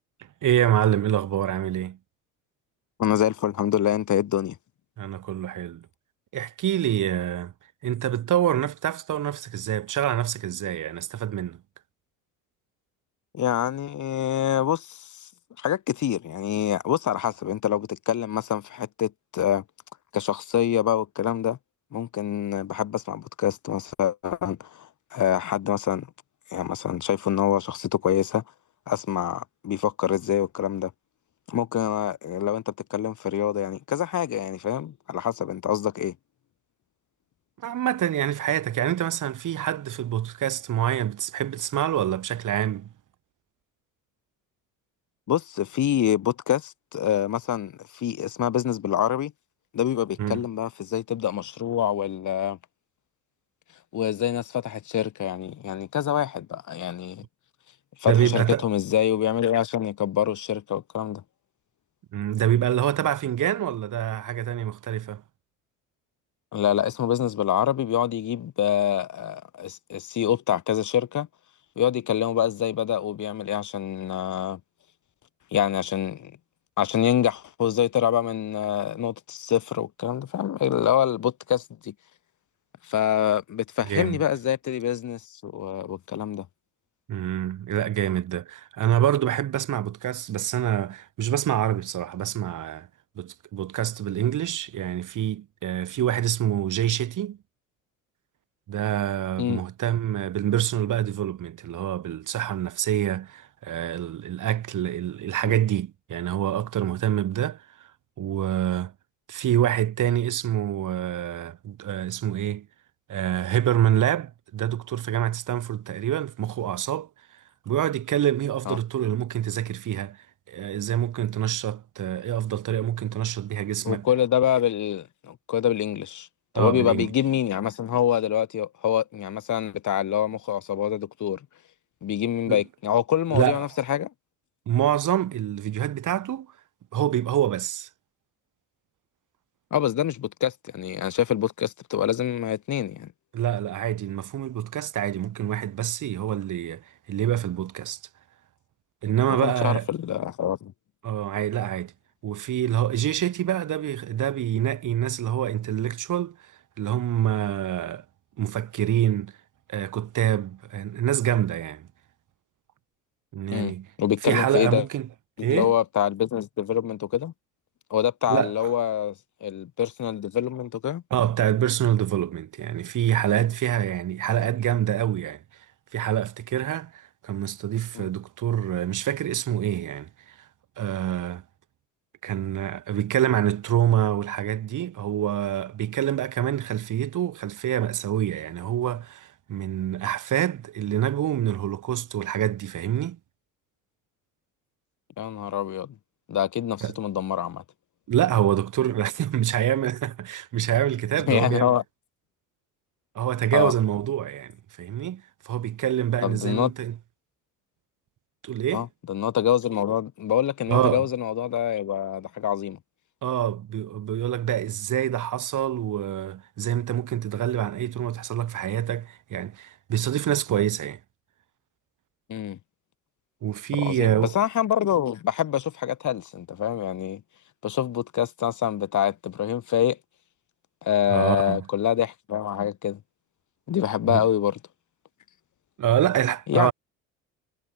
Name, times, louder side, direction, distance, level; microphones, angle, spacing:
voice 1, 0.4-2.0 5.0-5.9 6.3-7.5 7.8-11.6 37.6-42.9 50.2-50.4 58.1-58.6 62.1-65.2 83.9-84.2 87.1-92.9 93.2-97.4 98.7-107.6 108.2-108.9 109.3-112.7 113.1-117.1 117.7-120.2 120.5-124.1 126.5-127.1 132.5-132.6 133.3-133.6 134.7-136.5 136.9-137.9 143.3-148.0 149.0-149.9 151.0-151.9 152.2-156.4 156.8-158.0 158.4-159.3 159.7-161.9 163.3-163.9 164.2-165.1 165.4-165.7 168.3-168.7 171.1-175.4 175.9-180.1 180.8-181.4 182.2-193.2 196.8-196.9 198.1-201.8 203.2-204.5 204.8-206.9 208.4-208.9 210.7-211.0 213.2-221.0 223.4-224.3 231.1-231.6 234.1-234.2 235.8-236.7, right 11 dB, 55° right, 7.0 m, -26 dB
voice 2, 3.0-4.6 13.3-15.3 15.6-19.6 20.1-21.6 21.9-26.1 26.5-28.4 28.9-30.9 31.5-36.1 45.3-49.3 49.7-52.6 53.9-57.2 58.0-61.2 66.5-71.3 71.8-74.6 75.5-76.3 76.8-81.9 82.9-86.5 99.4-99.6 105.4-105.5 118.7-118.8 123.8-126.3 126.5-131.4 132.0-134.1 139.7-143.1 149.3-150.7 163.5-163.7 164.0-164.8 165.4-167.3 167.9-169.1 169.4-171.0 177.9-178.1 195.2-195.9 196.3-197.6 201.3-201.8 203.5-203.7 206.2-206.7 208.7-212.8 222.3-222.6 223.8-227.2 227.6-230.0 230.8-233.0 233.7-234.6 236.5-236.7, left 10 dB, 50° left, 5.5 m, -25 dB
hypercardioid pair, 65°, 37 cm